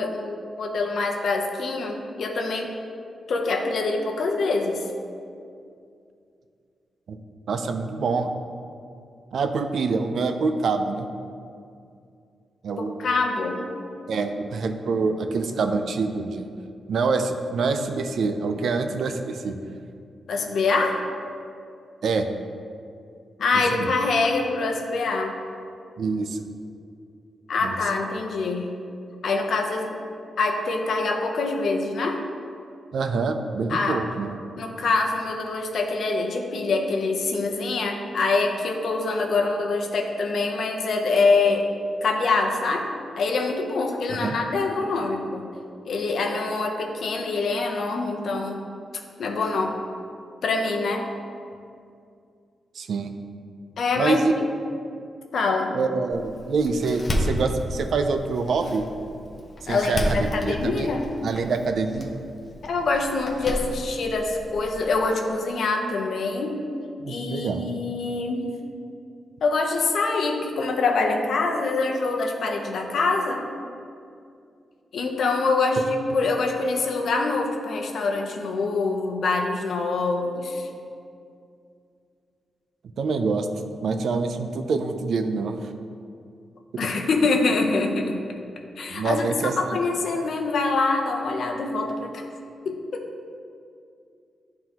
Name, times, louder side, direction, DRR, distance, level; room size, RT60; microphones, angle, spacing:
voice 1, 0.0-2.7 3.3-4.9 12.8-13.6 20.3-21.0 23.4-25.4 27.5-28.7 29.2-30.0 30.4-32.2 33.7-34.0 34.6-41.7 42.0-42.9 43.2-45.5 45.8-48.6 49.2-49.8 50.4-51.1 53.8-54.2 55.3-55.8 59.7-61.0 62.6-66.6 67.1-68.5 69.4-73.4 74.9-80.7 86.8-88.2 88.8-92.2 92.6-93.1, left 3 dB, 65° left, 2 dB, 0.7 m, -25 dB
voice 2, 7.5-8.3 9.3-11.1 12.6-13.0 14.1-16.5 16.9-19.6 22.0-22.3 23.7-23.9 26.0-26.4 27.6-27.8 32.9-34.5 44.1-44.3 52.7-53.1 54.0-54.4 55.7-58.8 59.6-60.9 61.2-62.1 67.0-67.7 83.0-83.5 83.8-85.5 88.9-89.8, right 4 dB, 70° right, 7 dB, 0.4 m, -26 dB
Door, 56.1-65.1, left 1 dB, 30° left, 0.8 m, -32 dB
11.0 x 3.8 x 2.9 m, 2.4 s
wide cardioid pair, 130°, 0 cm